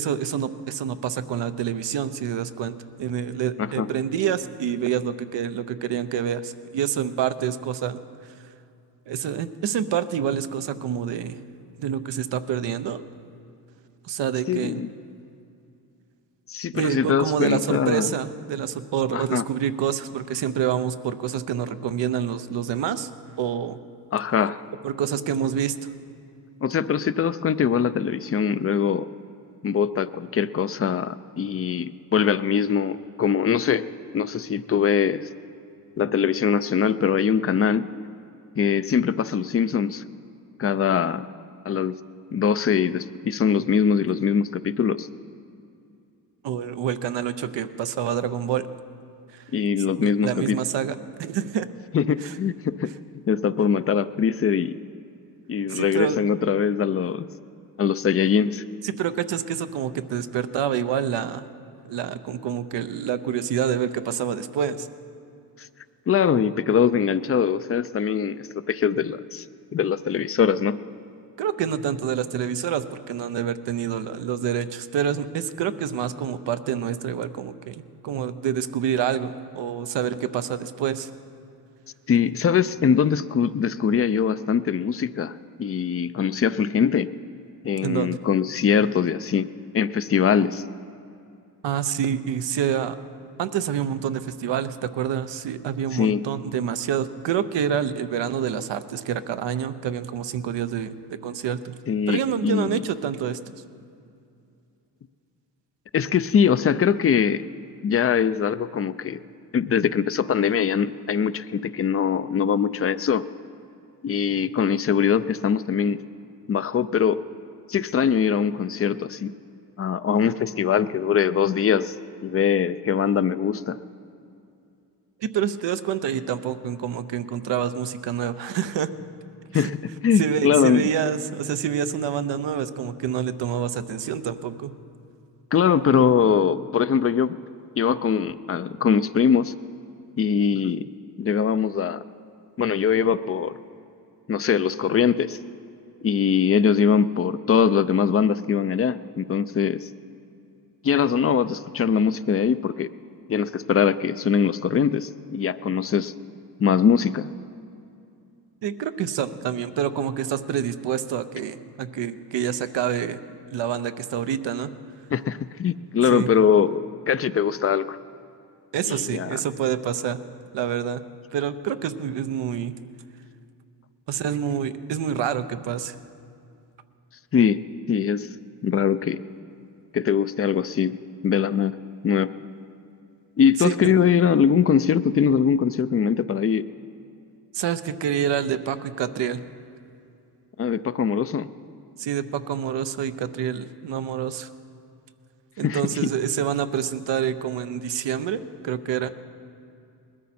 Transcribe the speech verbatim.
Eso, eso, no, eso no pasa con la televisión, si te das cuenta. Le, le prendías y veías lo que, que, lo que querían que veas. Y eso en parte es cosa... Eso, eso en parte igual es cosa como de, de lo que se está perdiendo. O sea, de sí. que... Sí, pero eh, si te das como cuenta... de la sorpresa, de la sor por Ajá. descubrir cosas, porque siempre vamos por cosas que nos recomiendan los, los demás o, Ajá. o por cosas que hemos visto. O sea, pero si te das cuenta, igual la televisión luego bota cualquier cosa y vuelve al mismo, como, no sé, no sé si tú ves la televisión nacional, pero hay un canal que siempre pasa Los Simpsons cada a las doce y, y son los mismos y los mismos capítulos. O el, o el Canal ocho que pasaba Dragon Ball. Y los sí, mismos la capítulos. misma saga. Está por matar a Freezer y, y sí, regresan pero... otra vez a los, a los Saiyajins. Sí, pero cachas que eso como que te despertaba igual la, la, con, como que la curiosidad de ver qué pasaba después. Claro, y te quedabas enganchado. O sea, es también estrategias de las, de las televisoras, ¿no? Creo que no tanto de las televisoras porque no han de haber tenido la, los derechos, pero es, es, creo que es más como parte nuestra, igual como que como de descubrir algo o saber qué pasa después. Sí, ¿sabes en dónde descubría yo bastante música y conocía a full gente? En, ¿En conciertos y así, en festivales. Ah, sí, y sí, antes había un montón de festivales, ¿te acuerdas? Sí, había un sí. montón, demasiados. Creo que era el, el verano de las artes, que era cada año, que habían como cinco días de, de concierto. Sí, pero ya no, ya no han hecho tanto estos. Es que sí, o sea, creo que ya es algo como que desde que empezó pandemia ya hay mucha gente que no, no va mucho a eso. Y con la inseguridad que estamos también bajó, pero sí extraño ir a un concierto así, a, a un festival que dure dos días. Y ve qué banda me gusta. Sí, pero si te das cuenta, y tampoco en como que encontrabas música nueva. si, ve, claro. si veías, o sea, si veías una banda nueva, es como que no le tomabas atención tampoco. Claro, pero por ejemplo, yo iba con, a, con mis primos y llegábamos a, bueno, yo iba por, no sé, Los Corrientes, y ellos iban por todas las demás bandas que iban allá. Entonces, quieras o no, vas a escuchar la música de ahí porque tienes que esperar a que suenen Los Corrientes y ya conoces más música. Sí, creo que eso también, pero como que estás predispuesto a que, a que, que ya se acabe la banda que está ahorita, ¿no? Claro, sí. Pero cachi, te gusta algo. Eso sí, ya. Eso puede pasar, la verdad. Pero creo que es muy, es muy, o sea, es muy, es muy raro que pase. Sí, sí, es raro que que te guste algo así de la nueva. ¿Y tú has sí, querido ir a algún concierto? ¿Tienes algún concierto en mente para ir? ¿Sabes que quería ir al de Paco y Catriel? Ah, ¿de Paco Amoroso? Sí, de Paco Amoroso y Catriel no Amoroso. Entonces se van a presentar como en diciembre, creo que era.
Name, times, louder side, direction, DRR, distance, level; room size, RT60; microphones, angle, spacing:
voice 1, 0.0-8.0 9.1-11.4 11.8-13.0 14.1-14.8 16.7-23.1 23.4-23.8 24.8-25.8 46.4-48.7 49.3-49.4 50.0-51.7 52.2-52.4 55.7-56.2 58.8-61.4 61.9-64.9 71.4-81.1 87.8-88.2 91.6-93.0 93.4-101.7 102.1-103.4 125.2-128.9 129.5-129.7 130.2-134.7 158.6-163.2 163.5-164.7 166.1-166.3 168.7-170.2 170.5-171.0 171.3-172.7 174.1-175.9 183.6-183.9 187.5-189.4 192.0-194.5 195.6-199.1, right 9 dB, 75° right, 11 dB, 0.8 m, -27 dB
voice 2, 14.5-14.9 16.5-18.1 19.1-19.4 24.1-24.6 26.6-29.1 29.6-33.9 34.1-35.2 36.0-37.8 38.6-40.0 40.6-41.3 41.7-42.0 42.3-45.1 49.5-50.6 51.9-52.9 53.3-54.8 55.5-57.3 57.8-58.6 66.1-68.4 68.7-69.4 69.7-70.8 82.1-85.3 85.6-87.1 87.6-89.5 89.7-90.6 95.9-96.2 101.9-102.8 105.9-107.4 107.8-109.2 109.5-113.2 114.0-116.0 116.5-117.2 117.7-119.3 119.8-121.9 122.2-123.8 129.5-129.8 130.0-130.8 135.5-137.4 137.8-139.5 140.2-140.9 141.2-142.0 142.6-143.6 144.3-145.4 146.0-149.9 150.8-152.9 153.3-156.1 156.6-157.3 165.1-168.0 168.9-169.4 177.3-177.6 177.9-178.3 178.6-179.2 179.9-181.0 181.2-181.7 182.0-182.3 183.4-186.6 190.6-191.5 195.6-195.8, left 7 dB, 35° left, 15 dB, 0.4 m, -22 dB
20.5 x 13.5 x 4.3 m, 2.6 s
cardioid pair, 75°, 43 cm